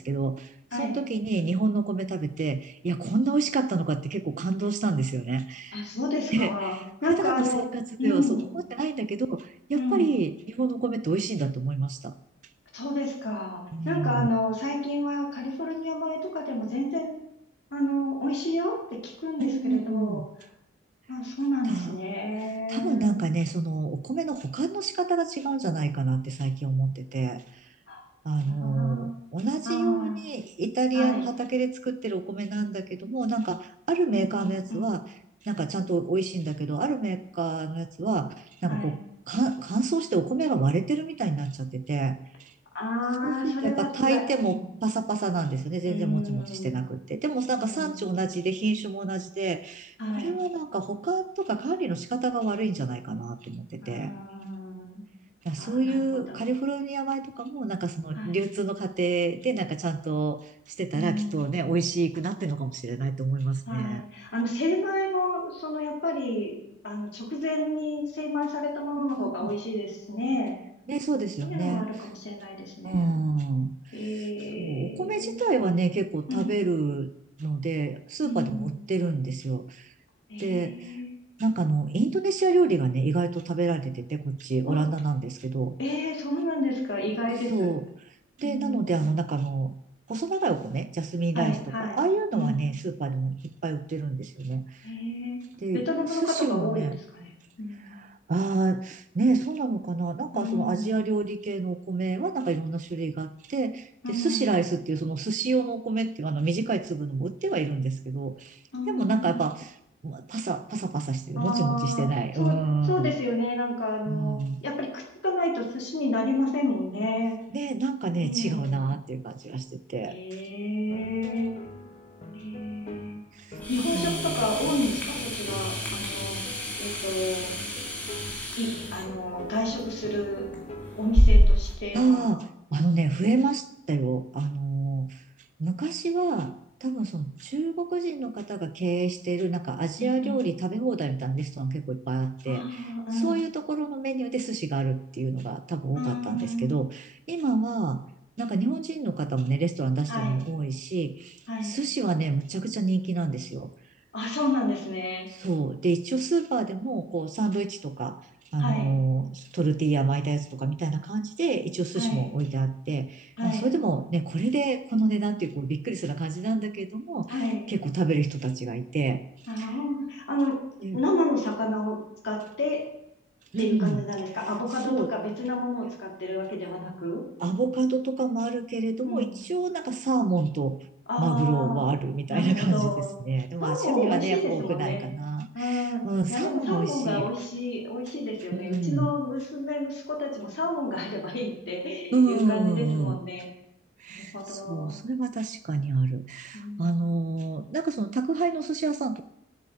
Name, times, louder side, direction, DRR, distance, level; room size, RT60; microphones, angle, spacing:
voice 1, 0.0-5.9 6.3-8.4 8.7-12.1 13.7-14.3 19.4-20.3 21.7-22.0 22.4-27.7 28.2-35.1 35.4-42.5 43.2-54.1 55.4-64.0 69.0-69.5 70.9-71.9 72.8-74.3 74.6-77.1 77.4-79.9 80.4-81.0 81.4-85.7 87.5-87.9 88.4-89.7 90.1-94.9 95.6-97.0 97.8-108.6 108.9-109.8 110.0-113.1 114.1-114.6 117.5-120.4 123.3-123.6 123.9-124.4 126.3-126.5 131.9-135.2 135.6-148.0 148.4-153.7 155.3-158.2 158.5-169.2 169.6-169.8 170.8-171.0 173.5-174.0 174.9-175.1 177.4-180.8 181.2-187.3 188.5-189.1 192.1-193.2 194.0-199.2, right 3 dB, 40° right, 11 dB, 0.4 m, -28 dB
voice 2, 5.7-6.8 7.0-7.6 8.0-8.5 9.8-10.1 12.7-17.1 17.7-18.8 19.0-20.2 21.1-23.2 27.9-28.0 28.4-29.1 29.7-30.2 30.9-31.3 34.1-34.9 38.7-39.0 42.7-44.6 45.9-46.8 47.5-48.0 50.0-50.4 53.8-55.0 55.6-56.5 58.1-58.4 60.9-61.7 63.7-66.5 66.8-70.6 71.4-73.1 73.9-75.4 76.3-76.5 78.2-78.8 80.3-81.2 84.7-84.8 85.8-87.7 88.4-89.0 91.4-92.0 92.3-92.6 94.8-95.4 95.7-96.9 97.1-97.3 97.6-97.9 100.3-101.0 104.0-104.6 108.7-109.4 111.4-112.0 112.3-112.6 112.9-114.4 114.6-117.4 118.2-118.9 120.0-121.5 122.3-123.2 123.7-126.4 126.8-127.5 128.6-130.5 131.0-132.3 140.0-140.4 142.5-143.4 145.9-146.7 150.1-150.4 151.5-151.8 154.1-155.3 158.6-159.0 162.0-162.3 163.4-163.7 167.3-167.7 169.5-170.6 170.9-172.0 172.2-172.8 173.6-177.2 179.0-179.4 181.1-181.8 182.3-183.1 183.6-185.1 185.5-186.0 186.3-193.5 194.2-195.0 196.5-197.1, left 1 dB, 60° left, -1 dB, 2.0 m, -30 dB
sound 1, 120.9-131.3, left 1 dB, 35° left, 0.9 m, -42 dB
sound 2, 123.5-131.8, equal, 10° left, 2.1 m, -26 dB
8.8 x 7.6 x 7.7 m, 0.80 s
head